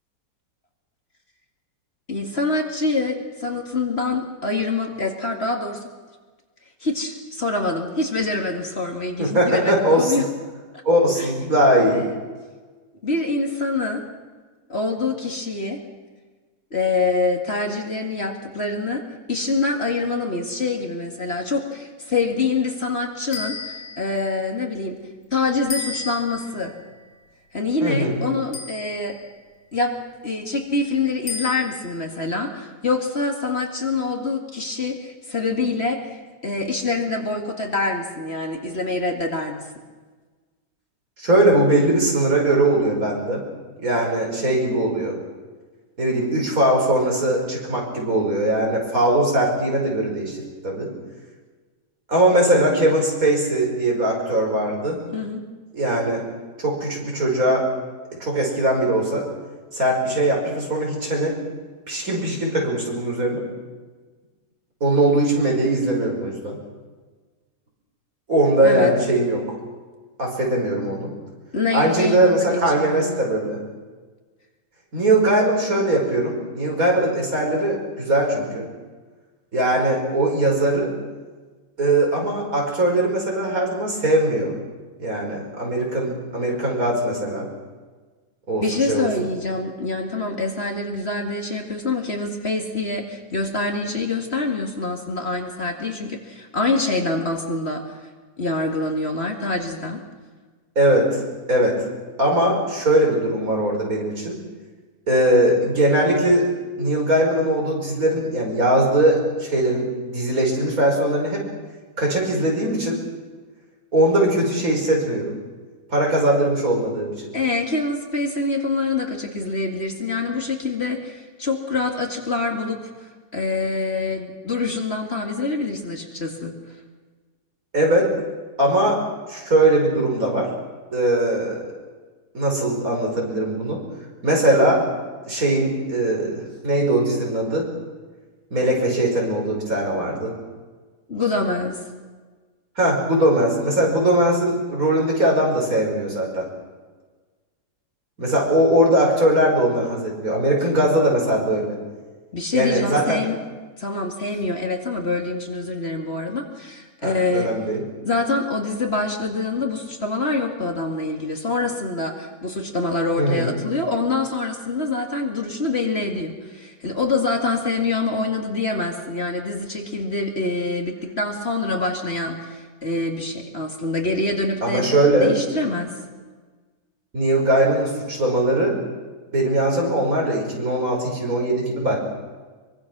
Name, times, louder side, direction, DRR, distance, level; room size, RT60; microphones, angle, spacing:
voice 1, 2.1-5.8 6.8-10.2 11.2-11.3 11.9-12.2 13.0-14.0 14.7-15.8 16.7-19.0 19.3-25.0 25.3-26.7 27.5-29.2 29.7-29.9 30.2-36.1 36.4-39.6 55.1-55.4 68.6-68.9 71.5-73.2 88.6-98.0 98.4-100.0 117.3-122.9 123.3-126.5 141.1-141.8 152.3-153.4 153.8-157.5 158.0-174.8 175.1-175.9, left 3 dB, 40° left, 2 dB, 2.4 m, -25 dB
voice 2, 9.2-10.2 10.9-12.0 27.8-28.2 41.2-43.4 43.8-45.2 46.0-50.4 50.6-50.9 52.1-55.0 55.7-56.2 56.6-57.7 58.2-59.3 59.7-61.4 61.9-63.4 64.8-66.6 68.3-69.4 70.2-71.1 71.7-73.6 74.9-78.7 79.5-80.9 81.8-84.5 85.0-87.5 88.5-89.3 100.8-101.1 101.5-101.8 102.2-104.4 105.1-106.5 106.8-111.4 112.0-113.0 113.9-115.3 115.9-117.3 127.7-128.1 128.6-129.0 129.3-130.5 130.9-131.7 132.3-133.8 134.2-134.8 135.3-137.7 138.5-140.3 142.8-146.5 148.2-151.8 152.5-153.2 157.0-157.8 163.2-163.5 174.6-175.4 177.1-178.8 179.3-182.0, right 1 dB, 60° right, -1 dB, 5.8 m, -20 dB
sound 1, 23.3-24.2 25.7-26.6 28.5-29.3 31.3-32.0, left 4 dB, 65° left, 4.2 m, -33 dB
24.0 x 24.0 x 6.2 m, 1.4 s
omnidirectional pair, 1.7 m